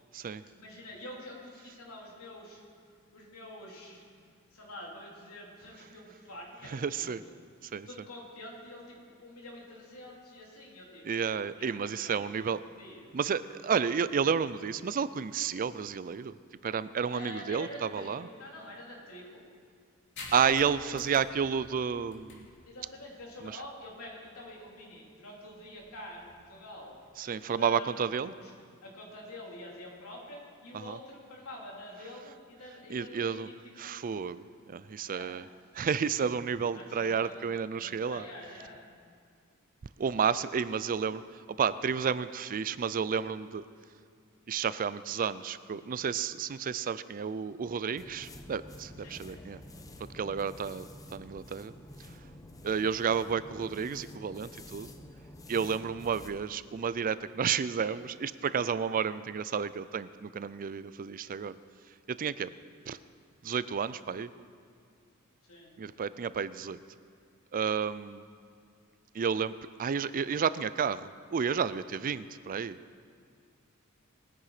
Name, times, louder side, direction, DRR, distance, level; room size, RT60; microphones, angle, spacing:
voice 1, 0.5-4.1 4.5-7.4 7.8-11.1 11.6-12.5 12.8-13.1 17.1-19.4 20.9-21.1 22.6-27.0 27.3-28.1 28.4-28.5 28.8-33.6 33.8-34.4 35.0-35.4 36.7-38.9 49.0-49.9 65.4-65.7, left 1 dB, 85° left, -2 dB, 3.4 m, -47 dB
voice 2, 6.7-7.2 7.6-7.9 11.1-12.6 13.1-16.4 16.6-18.2 20.3-22.5 27.2-28.3 30.9-31.0 32.9-33.5 33.8-35.4 35.7-38.3 40.0-41.2 41.5-43.6 44.5-49.6 50.1-50.9 51.1-51.7 52.6-54.9 55.5-61.6 62.1-62.5 62.9-63.0 63.4-64.3 65.8-66.8 67.5-68.3 69.1-69.5 69.8-72.8, right 6 dB, 40° right, 16 dB, 0.4 m, -31 dB
sound 1, 20.2-27.3, left 2 dB, 60° left, 2.5 m, -50 dB
sound 2, 48.0-56.3, left 1 dB, 15° left, 0.8 m, -49 dB
20.5 x 9.8 x 4.9 m, 2.2 s
head